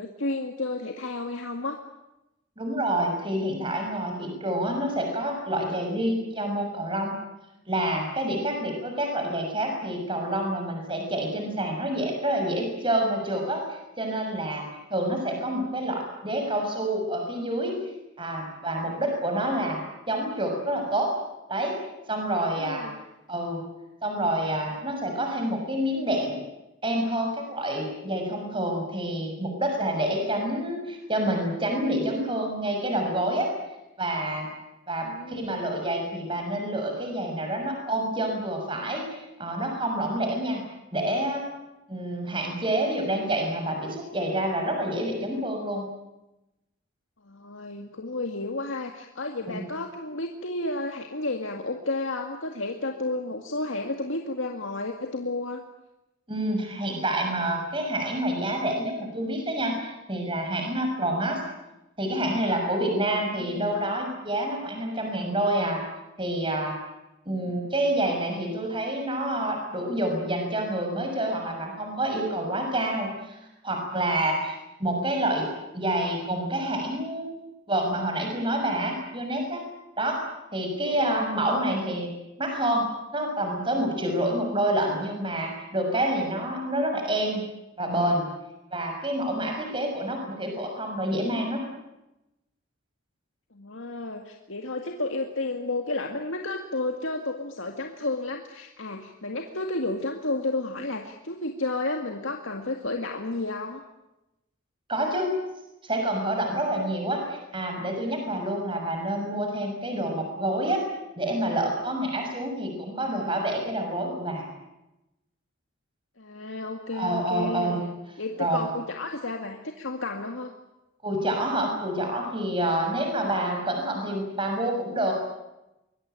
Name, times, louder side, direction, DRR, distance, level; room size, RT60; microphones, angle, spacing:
voice 1, 0.0-1.8 22.6-23.0 35.0-35.7 47.2-55.6 63.3-63.7 67.4-67.5 80.8-81.7 93.5-103.8 116.2-117.9 118.2-120.5, left 2 dB, 75° left, 3 dB, 2.1 m, -32 dB
voice 2, 2.6-7.1 7.7-14.6 14.9-17.7 18.2-19.8 20.1-21.1 21.5-21.8 22.1-22.9 23.3-23.6 24.0-26.4 26.8-33.5 34.0-34.5 34.9-40.6 40.9-41.4 41.9-45.9 49.5-49.6 56.3-61.4 62.0-65.8 66.2-66.7 67.2-73.4 73.6-75.5 75.7-79.6 80.0-80.2 80.5-82.1 82.4-87.4 87.8-88.3 88.7-91.6 104.9-105.3 105.8-110.8 111.2-114.5 116.9-117.9 118.4-118.7 121.0-125.1, right 1 dB, 25° right, 3 dB, 6.3 m, -28 dB
25.0 x 22.0 x 9.1 m, 0.93 s
head